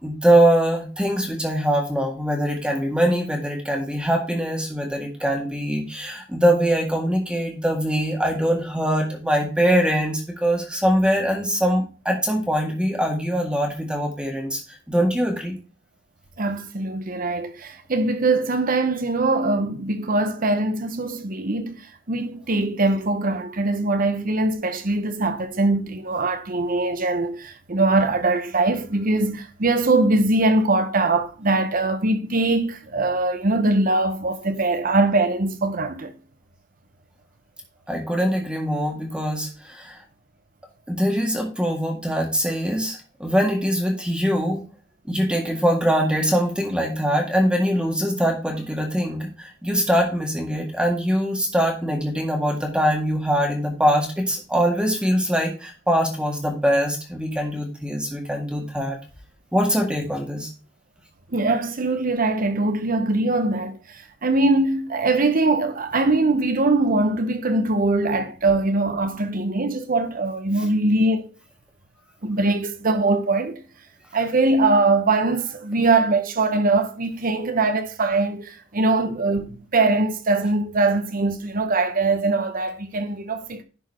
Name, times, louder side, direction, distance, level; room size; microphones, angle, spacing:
voice 1, 0.0-14.6 14.9-15.5 37.9-40.0 40.9-44.6 45.1-59.0 59.5-60.5, equal, 5° right, 1.8 m, -22 dB
voice 2, 16.4-21.8 22.1-36.1 61.3-71.3 72.2-73.6 74.1-83.6, right 2 dB, 45° right, 1.0 m, -22 dB
11.0 x 4.6 x 4.4 m
head